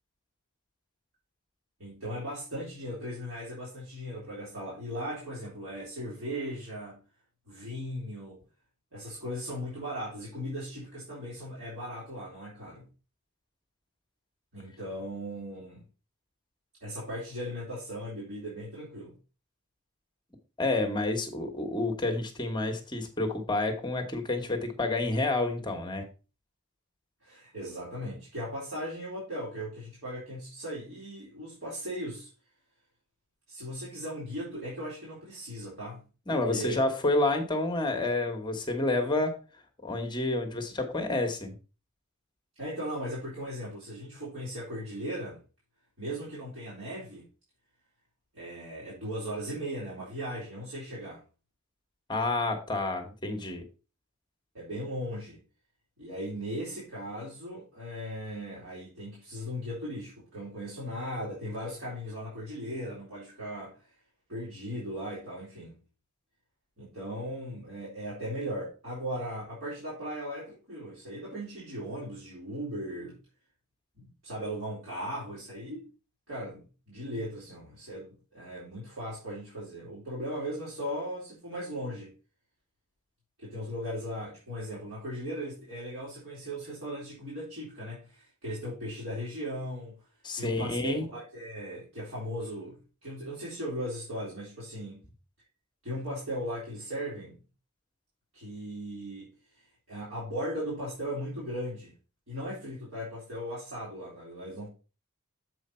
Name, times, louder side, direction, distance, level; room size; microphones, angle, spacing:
voice 1, 1.8-7.0 7.5-8.4 8.9-12.9 14.5-15.8 16.8-19.1 27.2-32.3 33.5-36.0 36.3-36.8 42.6-45.4 46.0-47.3 48.3-51.2 54.5-55.4 56.0-63.9 64.3-65.7 66.8-73.2 73.9-75.8 76.3-82.1 83.4-89.9 90.4-95.0 95.8-97.4 98.3-99.3 99.9-101.9 102.3-104.7, equal, 70° right, 3.8 m, -38 dB
voice 2, 20.6-26.1 36.3-39.3 39.8-41.5 52.1-53.6 90.2-91.0, left 2 dB, 20° left, 1.1 m, -29 dB
7.6 x 4.8 x 4.3 m
head